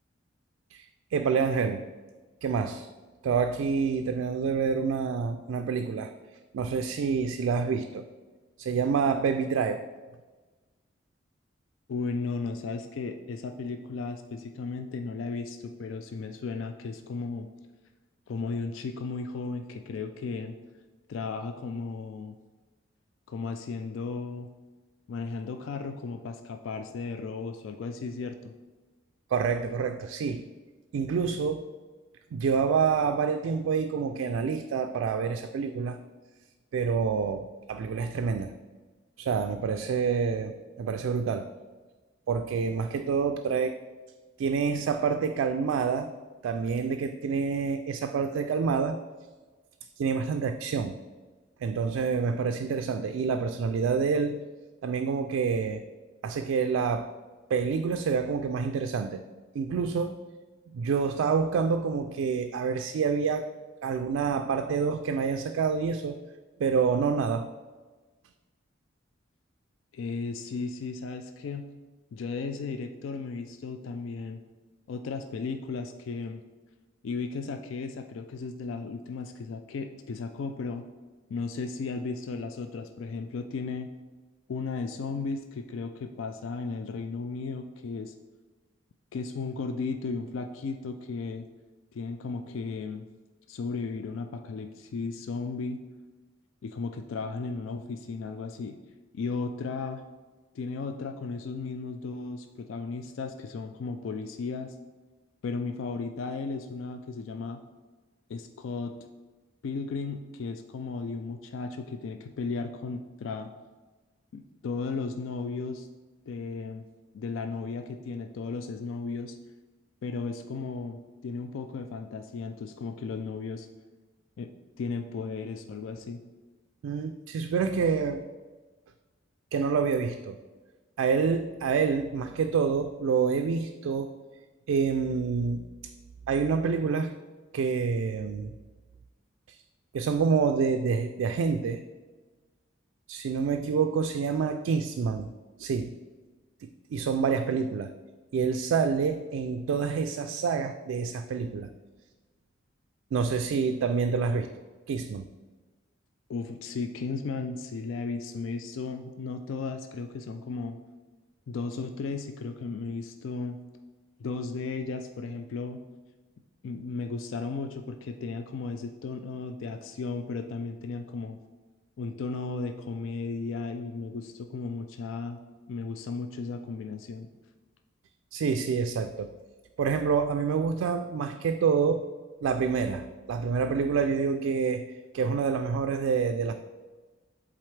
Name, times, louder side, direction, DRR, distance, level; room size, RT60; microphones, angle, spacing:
voice 1, 1.1-1.8 2.4-2.9 3.2-6.1 6.5-8.0 8.6-9.8 29.3-30.4 30.9-31.6 32.3-36.0 36.7-38.6 39.2-41.5 42.3-43.8 44.4-46.1 46.4-49.0 50.0-50.9 51.6-54.4 54.8-55.8 56.2-57.1 57.5-59.2 59.5-60.2 60.7-63.5 63.8-66.2 66.6-67.5 126.8-128.2 129.5-130.4 131.0-134.1 134.7-135.6 136.3-137.1 137.5-138.5 139.5-139.6 139.9-141.8 143.1-145.3 145.6-145.9 146.6-147.9 148.3-151.7 153.1-154.5 154.9-155.3 178.3-179.3 179.8-182.0 182.4-186.5, right 5 dB, 85° right, 7 dB, 0.3 m, -27 dB
voice 2, 11.9-17.5 18.3-20.5 21.1-22.4 23.3-24.5 25.1-28.5 69.9-71.7 72.1-74.4 74.9-76.4 77.0-80.9 81.3-83.9 84.5-88.1 89.1-91.5 91.9-93.1 93.5-95.8 96.6-98.8 99.1-100.0 100.5-104.7 105.4-107.6 108.3-108.9 109.6-113.5 114.3-115.9 116.3-116.8 117.1-119.4 120.0-123.7 124.4-124.5 124.8-126.2 156.3-160.8 161.5-163.6 164.2-165.8 166.6-171.4 172.0-175.4 175.7-177.3, left 4 dB, 80° left, 7 dB, 0.3 m, -35 dB
7.5 x 3.9 x 3.2 m, 1.3 s
head